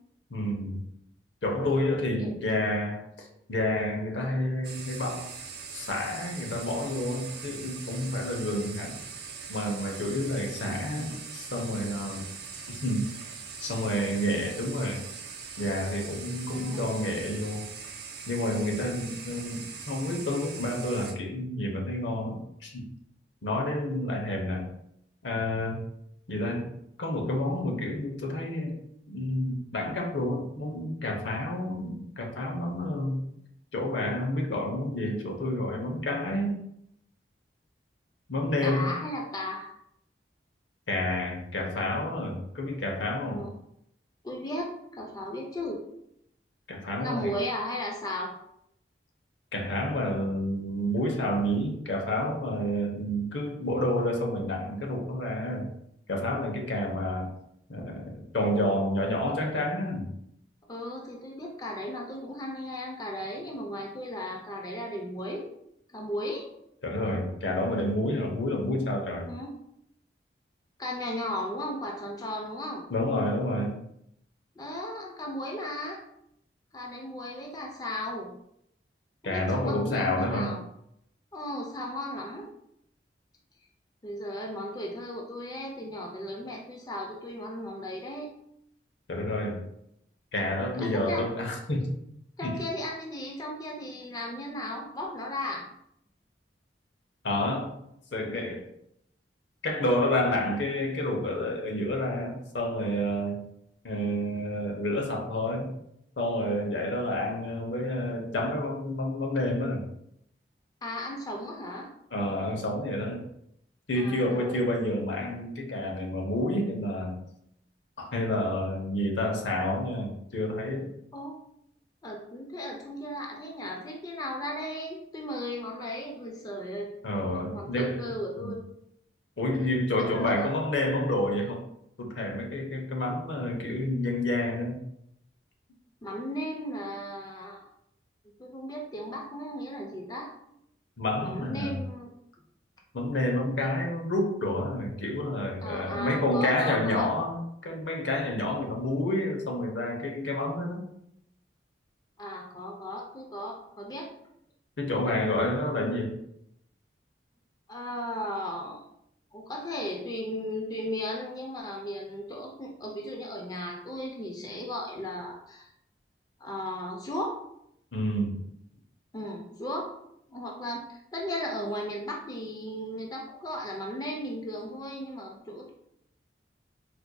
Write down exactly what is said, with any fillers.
Ừm. Chỗ tôi á thì Ừm. gà gà người ta hay hay băm sả người ta bỏ vô á, chứ không phải là gừng hả, mà mà chủ yếu là sả, xong rồi ờ, xong rồi nghệ, đúng rồi, gà thì cũng cũng cho nghệ vô, nhưng mà người ta ừ, không biết, tôi ba tôi làm kiểu gì mà thấy ngon. Nói đến lại thèm nè. À, gì ta, có một cái món mà kiểu tôi thấy ừm, đẳng cấp luôn á, món cà pháo. Cà pháo nó, nó chỗ bạn không biết gọi món gì, chỗ tôi gọi món cái, món nêm. Cá hay là cá? Cà cà pháo à. Có biết cà pháo không? Ồ, tôi biết, cà pháo biết chứ. Cà pháo Là thì muối à hay là xào? cà pháo mà muối xào nhĩ, cà pháo mà cứ bộ đôi ra xong rồi nặn cái ruột nó ra. Cà pháo là cái cà mà ờ, tròn tròn nhỏ nhỏ trắng trắng á. Ừ thì tôi biết cà đấy mà, tôi cũng hay hay ăn cà đấy, nhưng mà ngoài tôi là cà đấy là để muối, cà muối. Trời đất ơi, cà đó mà để muối hả? Muối là muối sao trời? Ừ. Cà nhỏ nhỏ đúng không, quả tròn tròn đúng không? Đúng rồi, đúng rồi. Đó, cà muối mà, cà đấy muối với cà xào, không biết Cà đó chấm mà mắm cũng nêm xào nữa hả? nào. Ừ, xào ngon lắm. Bây giờ ơi, món tuổi thơ của tôi ấy, từ nhỏ tới lớn mẹ tôi xào cho tôi ăn món đấy đấy. Trời đất ơi, cà đó bây giờ tôi Trong kia thì ăn cái gì, trong kia thì làm như nào, bóp nó ra à? ở sẽ cái cắt đôi nó ra, nặng cái cái ruột ở, ở giữa ra, xong rồi ờ, ờ, rửa sạch thôi, xong rồi vậy đó là ăn ờ, với ờ, chấm với mắm mắm, mắm nêm á. À, ăn sống á hả? Ờ, ăn sống vậy đó. chưa chưa À, chưa bao giờ mà ăn cái cà này mà muối hay là hay là gì ta xào nha, chưa thấy. ô, ở thế ở trong kia lạ thế nhỉ? Thế khi nào ra đây tôi mời món đấy. Ôi trời ơi, Ờ, món món tuổi nhưng thơ của tôi. ủa nhưng chỗ Chắc chỗ bạn có là mắm nêm mắm đồ gì không? Tôi thèm mấy cái cái, cái mắm ờ, kiểu dân gian á. mắm nêm là tôi không biết tiếng Bắc nghĩa là gì ta. Mắm Mắm nêm. ờ, mắm nêm mắm cái mắm rút đồ á, kiểu là À ờ, mấy à, con có cá nhỏ có có. nhỏ, cái mấy con cá nhỏ nhỏ người ta muối xong người ta cái cái mắm đó. À có có tôi có có biết. Cái chỗ bạn gọi nó là gì? À, cũng có thể tùy tùy miền, nhưng mà miền chỗ ở ví dụ như ở nhà tôi thì sẽ gọi là uh, ruốc. Ừ. Ừ, ruốc. Hoặc là tất nhiên là ở ngoài miền Bắc thì người ta cũng gọi là mắm nêm bình thường thôi, nhưng mà chỗ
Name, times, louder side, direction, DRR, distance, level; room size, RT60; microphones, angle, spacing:
voice 1, 0.3-0.8 1.4-5.3 5.7-9.0 9.5-12.3 12.7-13.1 13.6-15.0 15.6-17.7 18.3-22.9 23.4-24.7 25.2-25.8 26.3-26.7 27.0-28.8 29.1-33.2 33.7-36.6 38.3-39.0 40.9-43.4 46.7-47.4 49.5-55.7 56.1-57.3 57.7-60.1 66.8-69.3 72.9-73.7 79.2-80.5 89.1-89.7 90.3-91.9 92.4-92.6 97.2-97.7 98.1-98.7 99.6-103.4 103.8-105.7 106.2-109.9 112.1-113.2 113.9-117.2 118.0-120.9 127.0-128.1 128.4-128.5 129.4-131.6 132.0-134.8 141.0-141.8 142.9-150.8 154.8-156.2 167.9-168.4, left 1 dB, 90° left, 1 dB, 0.7 m, -29 dB
sound 1, 4.6-21.1, right 6 dB, 65° right, 0.5 m, -42 dB
voice 2, 16.5-16.9 38.6-39.7 43.3-43.5 44.2-45.8 47.0-48.3 60.7-65.5 65.9-66.5 69.3-69.5 70.8-72.9 74.6-76.0 76.7-78.4 79.2-80.6 81.3-82.5 84.0-88.3 90.8-91.3 92.4-95.7 110.8-111.9 114.0-114.6 121.1-121.4 122.0-126.9 127.5-128.7 130.0-130.5 136.0-137.7 138.4-140.3 141.2-142.1 145.6-147.1 152.2-154.1 157.7-158.8 159.3-165.7 166.4-167.4 169.1-169.9 170.3-175.7, left 1 dB, 20° left, 0 dB, 0.4 m, -36 dB
4.3 x 2.5 x 2.2 m, 0.75 s
head